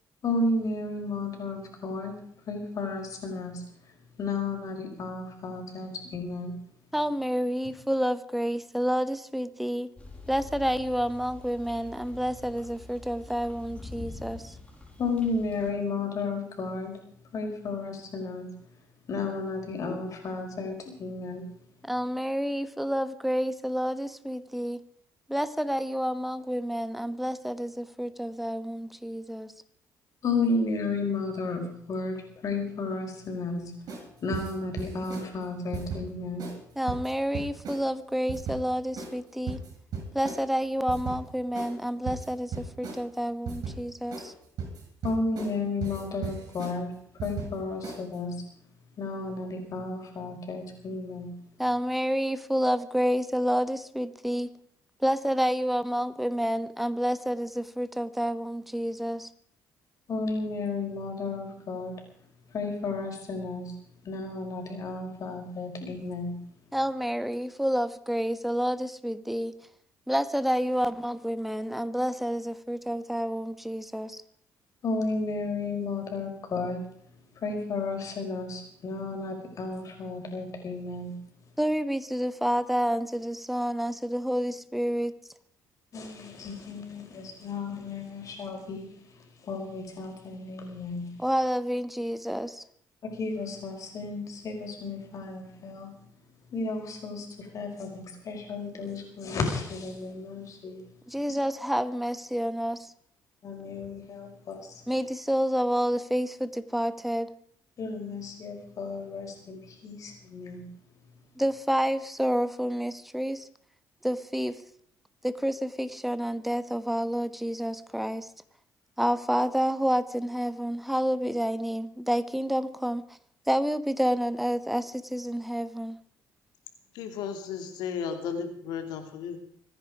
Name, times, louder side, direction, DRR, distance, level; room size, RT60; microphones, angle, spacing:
voice 1, 0.2-2.1 2.4-3.6 4.2-6.5 15.0-17.0 17.3-18.5 19.1-21.5 30.2-33.6 34.2-36.4 45.0-46.9 47.2-48.3 49.0-51.3 60.1-61.9 62.5-63.7 64.0-66.4 74.8-76.8 77.4-81.1 85.9-88.9 89.4-91.1 93.0-95.9 96.5-100.8 103.4-104.8 107.8-110.6, left 3 dB, 55° left, 2 dB, 5.2 m, -33 dB
voice 2, 6.9-9.9 10.3-14.5 21.8-24.8 25.3-29.5 36.8-39.6 40.1-44.3 51.6-54.5 55.0-59.3 66.7-69.5 70.1-74.2 81.6-85.1 91.2-92.6 101.1-102.9 104.9-107.3 111.4-113.5 114.0-114.6 115.2-118.3 119.0-123.0 123.5-126.0, equal, ahead, 13 dB, 1.2 m, -29 dB
sound 1, 10.0-15.7, left 2 dB, 15° left, 6.8 m, -45 dB
sound 2, 33.9-34.1 34.3-35.3 35.7-36.0 36.4-36.6 36.9-37.8 38.3-38.6 39.0-39.2 39.5-40.4 40.9-41.2 41.6-41.7 42.1-43.0 43.5-43.8 44.1-44.3 44.6-45.6 45.8-46.8 47.2-47.6 47.8-48.2, right 4 dB, 65° right, 7.5 m, -36 dB
voice 3, 126.9-129.4, left 6 dB, 85° left, 6 dB, 2.7 m, -34 dB
25.0 x 10.5 x 4.9 m, 0.63 s
cardioid pair, 95°, 7 cm